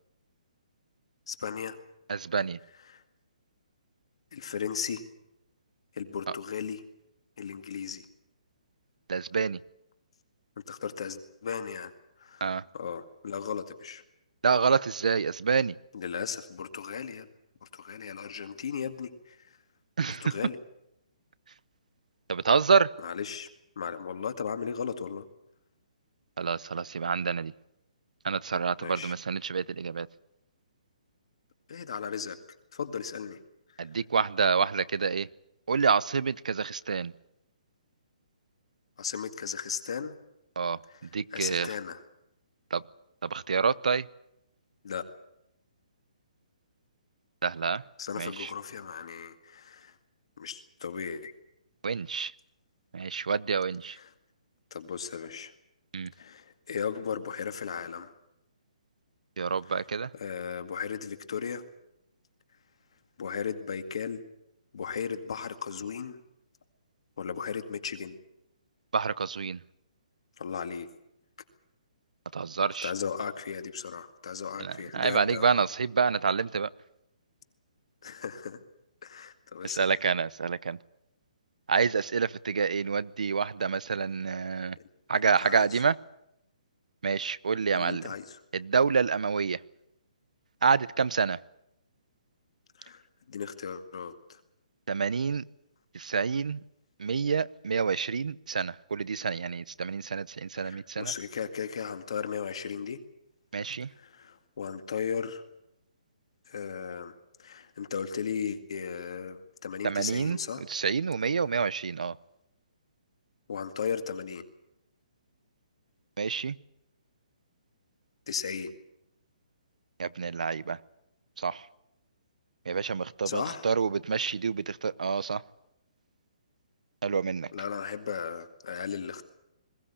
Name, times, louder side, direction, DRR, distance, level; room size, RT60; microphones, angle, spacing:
voice 1, 1.3-1.8 2.9-3.0 4.3-5.0 5.9-6.8 7.4-8.1 10.7-11.9 12.2-12.5 12.7-14.0 15.9-17.3 17.6-19.4 20.1-20.6 23.0-23.5 23.8-25.3 28.8-29.1 31.7-32.4 32.7-33.4 33.7-33.9 39.0-40.1 41.3-42.0 44.8-45.0 48.0-50.0 50.4-51.3 54.0-54.1 54.7-55.5 56.2-58.1 60.1-61.6 63.2-64.2 64.7-66.2 67.2-68.2 70.4-70.9 72.8-75.5 78.0-78.6 79.0-79.8 85.4-85.7 87.8-88.4 92.8-93.0 93.3-94.4 100.6-103.0 104.0-105.4 106.5-110.6 113.5-114.4 118.3-118.7 123.3-123.7 127.5-129.2, left 7 dB, 50° left, 8 dB, 2.1 m, -36 dB
voice 2, 2.1-2.6 9.1-9.6 12.4-12.6 14.4-15.7 20.0-20.3 22.3-22.9 26.4-27.5 28.2-30.1 33.8-35.3 35.7-37.1 40.6-40.8 41.1-41.7 42.7-42.8 43.2-44.1 47.4-47.8 48.2-48.5 51.8-52.3 52.9-54.0 55.9-56.1 59.4-60.1 68.9-69.6 72.3-72.9 74.6-76.7 79.6-80.8 81.7-84.8 85.1-86.0 87.0-88.1 88.5-89.6 90.6-91.4 94.9-95.4 95.9-96.6 97.0-101.1 103.5-103.9 109.8-112.2 116.2-116.6 120.0-120.8 121.4-121.6 122.7-125.4 127.0-127.5, right 5 dB, 80° right, 19 dB, 0.8 m, -27 dB
21.0 x 16.5 x 10.0 m, 0.82 s
hypercardioid pair, 180°, 4 cm